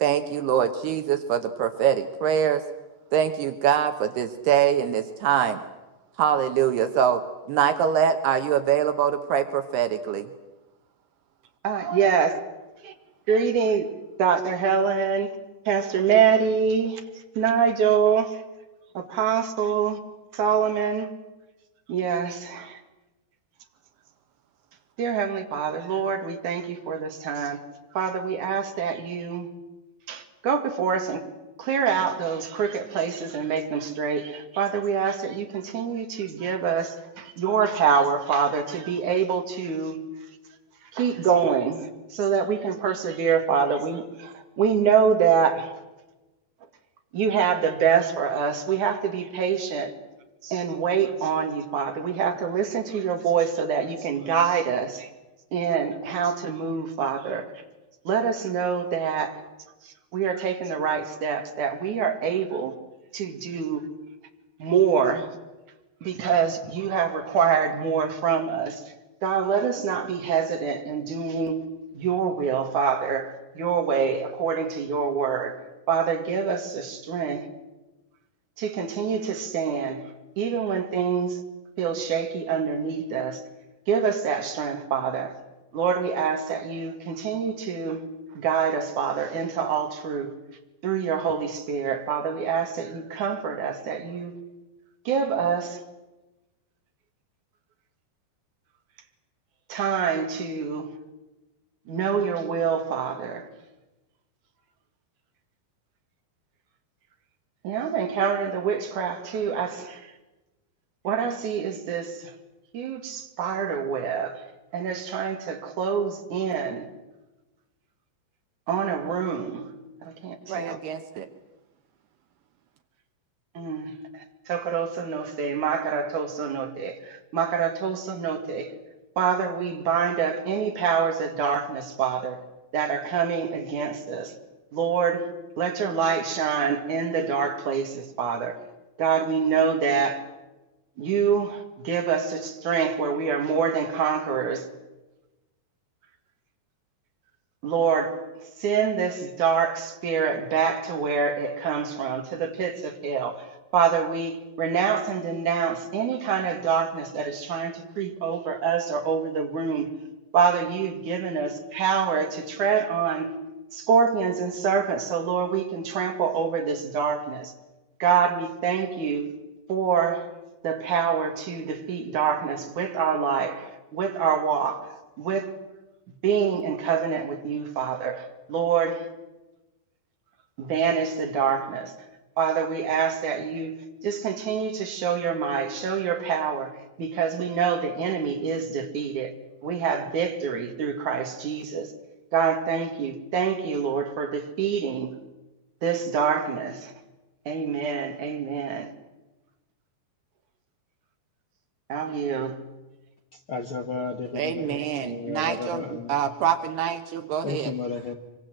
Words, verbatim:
Thank you, Lord Jesus, for the prophetic prayers. Thank you, God, for this day and this time. Hallelujah. So, Nicolette, are you available to pray prophetically? Uh, yes. Greetings, Doctor Helen, Pastor Maddie, Nigel, Apostle, Solomon. Yes. Dear Heavenly Father, Lord, we thank you for this time. Father, we ask that you go before us and clear out those crooked places and make them straight. Father, we ask that you continue to give us your power, Father, to be able to keep going so that we can persevere, Father. We, we know that you have the best for us. We have to be patient and wait on you, Father. We have to listen to your voice so that you can guide us in how to move, Father. Let us know that we are taking the right steps, that we are able to do more because you have required more from us. God, let us not be hesitant in doing your will, Father, your way, according to your word. Father, give us the strength to continue to stand, even when things feel shaky underneath us. Give us that strength, Father. Lord, we ask that you continue to guide us, Father, into all truth through your Holy Spirit. Father, we ask that you comfort us, that you give us time to know your will, Father. And I'm encountering the witchcraft too. I, what I see is this huge spider web, and it's trying to close in on a room. I can't tell. Right against it. Mm. Tokoroso note, makaratoso note, makaratoso note. Father, we bind up any powers of darkness, Father, that are coming against us. Lord, let your light shine in the dark places, Father. God, we know that you give us the strength where we are more than conquerors. Lord, send this dark spirit back to where it comes from, to the pits of hell. Father, we renounce and denounce any kind of darkness that is trying to creep over us or over the room. Father, you've given us power to tread on scorpions and serpents, so Lord, we can trample over this darkness. God, we thank you for the power to defeat darkness with our light, with our walk, with being in covenant with you, Father. Lord, banish the darkness. Father, we ask that you just continue to show your might, show your power, because we know the enemy is defeated. We have victory through Christ Jesus. God, thank you. Thank you, Lord, for defeating this darkness. Amen. Amen. I'll yield. Amen. Nigel, uh, Prophet Nigel, go ahead.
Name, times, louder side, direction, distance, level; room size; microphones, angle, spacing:
voice 1, 0.0-2.6 3.1-5.6 6.2-7.2 7.5-10.3 120.5-121.3 204.3-207.7, right 9 dB, 75° right, 3.1 m, -24 dB
voice 2, 11.6-12.4 12.8-12.9 13.3-13.9 14.2-15.3 15.7-17.0 17.4-18.4 19.0-20.0 20.3-21.1 21.9-22.8 25.0-27.6 28.0-29.5 30.1-31.3 31.6-40.0 40.9-45.7 47.1-49.9 50.4-55.1 55.5-57.5 58.1-59.4 59.8-62.8 63.1-63.9 64.6-65.3 66.0-68.8 69.2-71.7 71.9-75.6 75.9-77.5 78.6-81.4 81.8-83.5 83.9-85.4 85.7-88.1 88.4-90.3 90.8-94.4 95.1-95.8 99.7-101.0 101.9-103.5 107.6-110.1 111.0-112.3 112.7-114.4 114.7-116.9 118.7-119.7 120.0-120.8 123.6-128.8 129.2-132.4 132.7-134.3 134.7-138.6 139.0-140.2 141.0-144.7 147.6-148.3 148.6-153.5 153.7-159.9 160.3-163.4 163.7-167.5 168.0-169.4 169.7-170.3 170.6-174.9 175.2-175.5 176.2-179.1 180.6-182.0 182.4-186.7 187.0-189.3 189.6-191.9 192.3-195.2 195.8-196.9 197.5-198.9 201.9-202.6, right 7 dB, 50° right, 3.3 m, -25 dB
voice 3, 203.5-206.1 207.4-208.1, left 4 dB, 55° left, 1.5 m, -32 dB
25.5 x 25.5 x 7.8 m
omnidirectional pair, 4.8 m